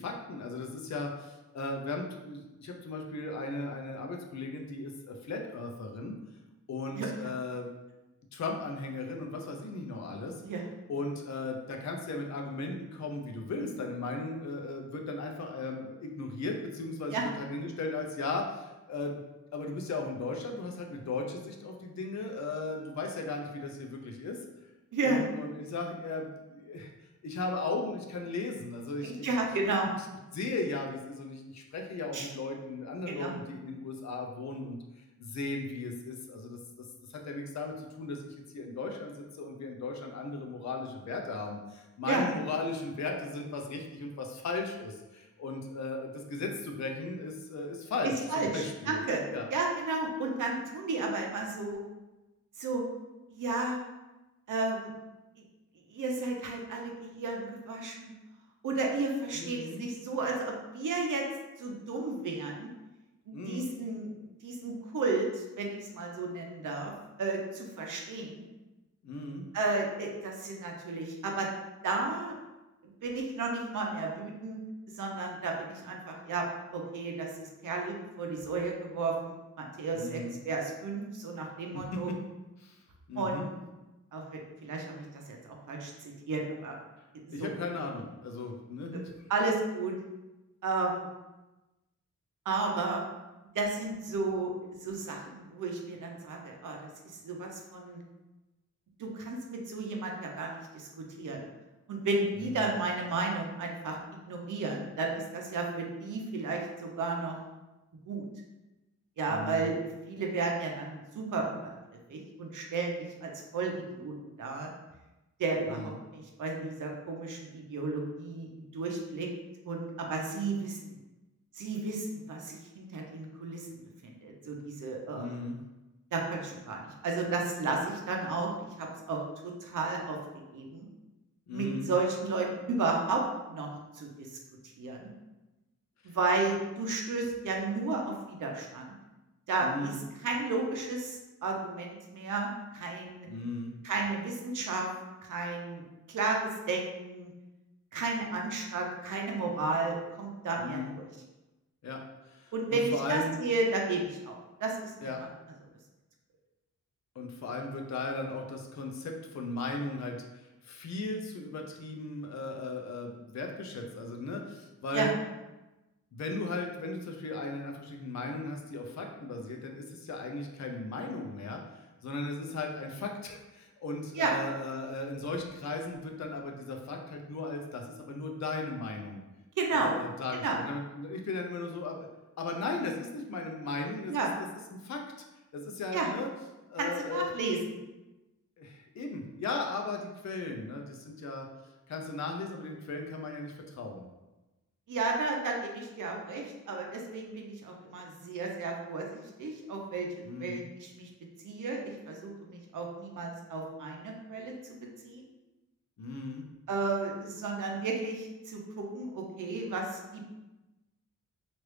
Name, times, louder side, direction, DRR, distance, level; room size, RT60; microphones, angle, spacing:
voice 1, 0.0-6.2 6.7-7.7 8.3-10.4 10.9-19.2 19.5-24.4 25.0-26.9 27.2-29.3 30.3-34.8 35.2-36.6 37.1-49.0 49.3-49.5 59.3-59.9 63.3-63.7 69.0-69.4 79.9-80.4 81.7-82.2 82.6-82.8 83.1-83.5 87.3-89.0 102.4-102.7 109.3-109.7 115.7-115.9 125.1-125.6 131.5-131.9 136.0-136.2 139.6-140.0 143.3-143.7 150.6-150.9 151.8-153.4 155.0-155.2 157.2-165.2 166.1-179.2 179.7-182.1 182.4-184.3 184.7-185.0 185.5-186.3 186.7-187.3 188.6-191.5 191.9-194.1 200.2-200.6 206.0-206.4, left 3 dB, 65° left, 3 dB, 0.5 m, -37 dB
voice 2, 29.0-29.9 32.1-32.3 33.1-33.4 42.1-42.2 48.3-49.2 49.5-51.8 52.6-52.9 53.3-53.8 54.5-54.9 55.9-58.1 58.6-61.2 61.6-62.7 63.3-64.1 64.4-66.9 67.2-68.5 69.5-71.5 71.8-72.3 73.0-74.6 74.9-76.5 76.7-82.1 83.2-83.5 84.1-86.8 87.3-87.5 89.3-89.9 90.6-91.1 92.5-93.0 93.5-94.5 94.8-98.0 99.0-101.4 101.9-104.0 104.3-107.4 108.1-108.2 109.2-111.7 112.1-114.7 115.4-118.5 118.7-119.3 119.7-121.0 121.5-123.7 124.0-125.3 126.1-130.2 130.5-130.9 131.5-133.2 133.5-133.7 133.9-134.3 134.8-135.1 136.0-138.9 139.5-139.9 140.2-143.3 143.8-144.9 145.2-145.8 146.1-147.3 147.9-151.0 152.5-155.3 164.9-165.1 174.2-174.3 179.6-179.9 180.3-180.6 184.1-184.3 185.9-186.1 186.8-187.6 194.9-200.1 200.4-201.1 201.4-205.2 206.7-210.3, right 3 dB, 85° right, 1 dB, 0.6 m, -33 dB
3.1 x 2.5 x 3.1 m, 1.0 s
wide cardioid pair, 145°, 30 cm